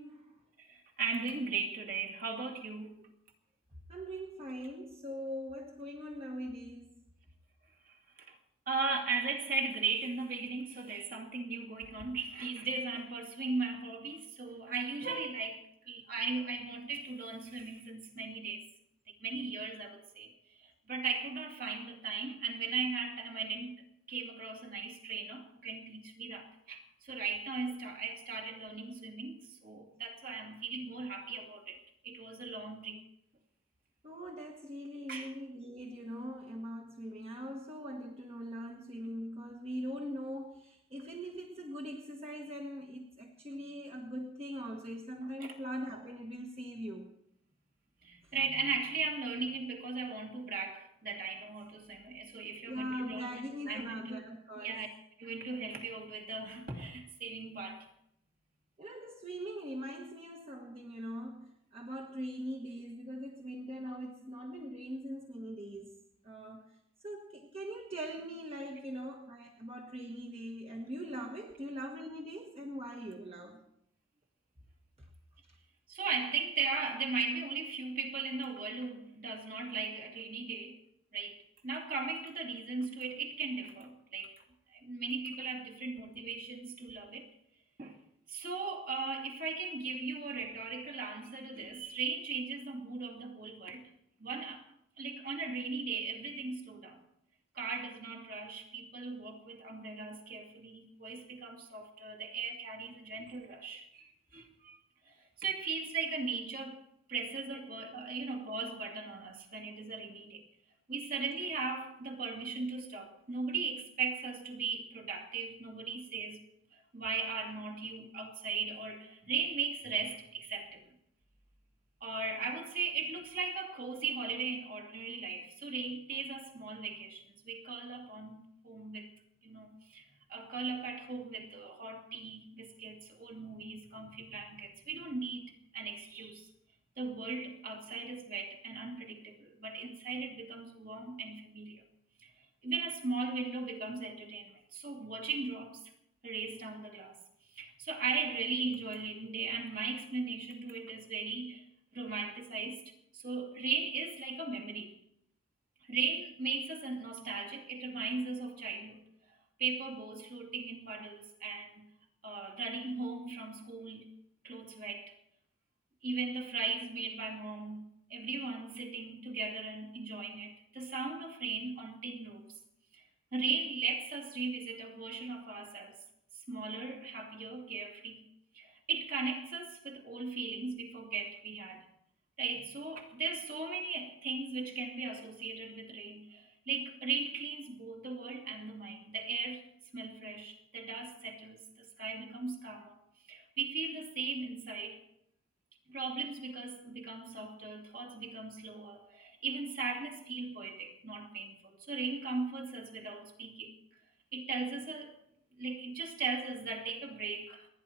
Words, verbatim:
I'm doing great today. How about you? I'm doing fine. So, what's going on nowadays? Uh, as I said, great in the beginning, so there's something new going on. These days, I'm pursuing my hobbies. So I usually like I I wanted to learn swimming since many days, like many years, I would say, but I could not find the time. And when I had time, I didn't came across a nice trainer who can teach me that. So right now, I start I've started learning swimming. So that's why I'm feeling more happy about it. It was a long dream. Oh, that's really, really great, you know, about swimming. I also wanted to know, learn swimming because we don't know even if it's a good exercise and it's actually a good thing also. If sometimes flood happen, it will save you. Right, and actually, I'm learning it because I want to brag that I know how to swim. So, if you're going to Yeah, learn it, bragging is I'm going to, another, of yeah, course. I'm going to help you out with the saving part. You know, the swimming reminds me of something, you know, about rainy days because it's winter now. It's not been rain since many days. Uh, so, c- can you tell me, like, you know, I, about rainy day and do you love it? Do you love rainy days and why you love? So, I think there are there might be only few people in the world who does not like a rainy day, right? Now, coming to the reasons to it, it can differ. Like many people have different motivations to love it. So, uh, if I can give you a rhetorical answer to this, rain changes the mood of the whole world. One, uh, like on a rainy day, everything slow down. Car does not rush. People walk with umbrellas carefully. Voice becomes softer. The air carries a gentle rush. So it feels like a nature presses a pa- uh, you know pause button on us when it is a rainy day. We suddenly have the permission to stop. Nobody expects us to be productive. Nobody says, "Why are not you outside?" Or rain makes rest acceptable. Or I would say it looks like a cozy holiday in ordinary life. So rain days are small vacations. We curl up on home with you know uh, curl up at home with uh, hot tea, biscuits, old movies, comfy blankets. We don't need an excuse. The world outside is wet and unpredictable, but inside it becomes warm and familiar. Even a small window becomes entertainment. So watching drops race down the glass. So I really enjoy rainy day, and my explanation to it is very romanticized. So rain is like a memory. Rain makes us nostalgic. It reminds us of childhood, paper boats floating in puddles, and uh, running home from school, clothes wet. Even the fries made by mom, everyone sitting together and enjoying it. The sound of rain on tin roofs. Rain lets us revisit a version of ourselves, smaller, happier, carefree. It connects us with old feelings we forget we had. Right? So there's so many things which can be associated with rain. Like rain cleans both the world and the mind. The air smells fresh, the dust settles, the sky becomes calmer. We feel the same inside. Problems because become softer, thoughts become slower, even sadness feel poetic, not painful. So rain comforts us without speaking. It tells us a like it just tells us that take a break.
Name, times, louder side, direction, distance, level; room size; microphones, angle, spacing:
voice 1, 0.0-0.4 3.9-6.9 34.0-47.1 48.2-48.3 52.7-54.8 58.8-66.0 66.2-66.7 67.0-73.6 107.5-107.6, equal, 30° right, 1.4 m, -42 dB
voice 2, 0.6-3.1 7.9-8.4 8.7-18.7 19.2-20.3 20.6-33.0 35.1-35.3 45.4-45.5 48.0-53.4 53.7-54.2 54.6-54.9 55.2-57.9 75.9-80.8 81.1-84.3 84.7-87.3 87.8-88.0 88.3-93.9 94.2-94.6 95.0-97.0 97.5-104.8 105.1-106.8 107.1-110.4 110.9-116.5 116.7-120.9 122.0-129.1 129.4-136.5 137.0-141.8 142.2-142.3 142.6-145.8 146.2-147.2 147.5-151.6 151.9-152.8 153.1-154.9 155.8-159.0 159.6-161.9 162.2-164.1 164.4-165.1 166.0-172.5 172.9-173.0 173.3-176.0 176.5-178.3 178.5-181.9 182.4-189.6 189.9-193.0 193.3-195.0 195.9-203.7 204.3-205.2 205.6-207.7, right 4 dB, 45° right, 2.4 m, -38 dB
28.5 x 10.0 x 4.3 m
head